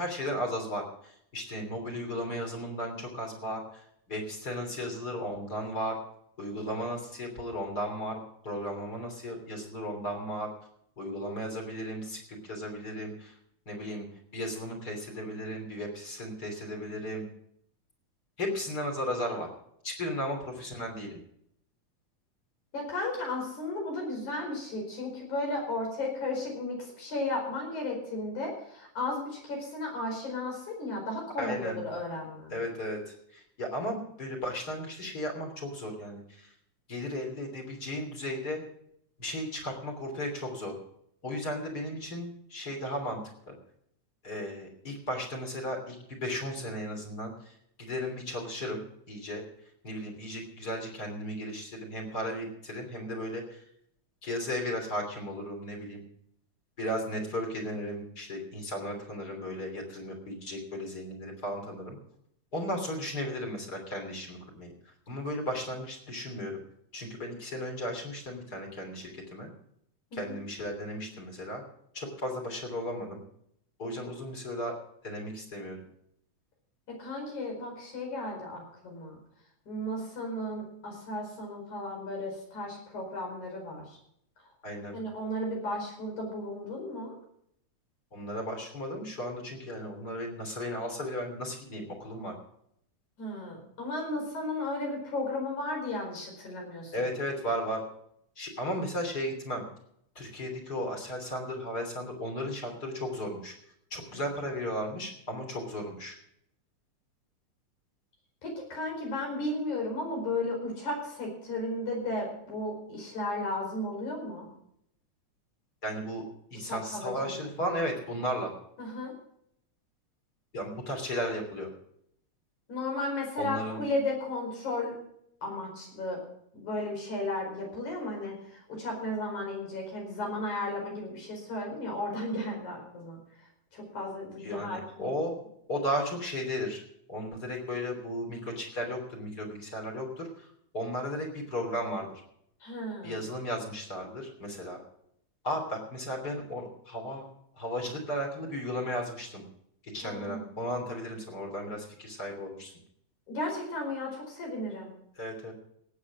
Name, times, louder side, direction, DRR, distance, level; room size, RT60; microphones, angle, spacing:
voice 1, 0.0-5.9 6.4-10.5 11.0-13.3 13.7-14.1 14.3-17.3 18.4-19.5 19.8-21.2 31.4-31.8 32.5-36.5 36.9-38.6 39.2-40.7 41.2-43.2 43.5-43.6 44.2-49.4 49.8-53.6 54.2-56.0 56.8-62.0 62.5-64.7 65.1-66.6 66.9-69.5 70.1-71.6 71.9-73.2 73.8-74.7 75.0-75.8 84.6-85.0 88.1-92.3 96.9-97.8 98.4-99.6 100.1-103.5 103.9-106.2 115.8-116.2 116.5-118.5 120.5-121.7 123.4-123.8 134.4-135.4 135.7-136.8 137.1-140.5 140.7-142.2 143.0-144.8 145.4-147.3 147.6-149.4 149.9-152.7 155.2-155.5, equal, 30° left, 2 dB, 3.4 m, -35 dB
voice 2, 22.7-32.6 70.1-70.4 76.9-79.2 79.7-84.0 84.9-87.2 93.2-97.1 104.1-104.3 108.4-114.4 116.6-117.4 118.8-119.1 122.7-124.9 125.4-126.2 126.5-135.1 142.6-143.2 150.0-150.5 153.3-154.9, left 2 dB, 65° left, 1 dB, 6.2 m, -34 dB
17.5 x 8.5 x 6.1 m, 0.72 s
omnidirectional pair, 3.6 m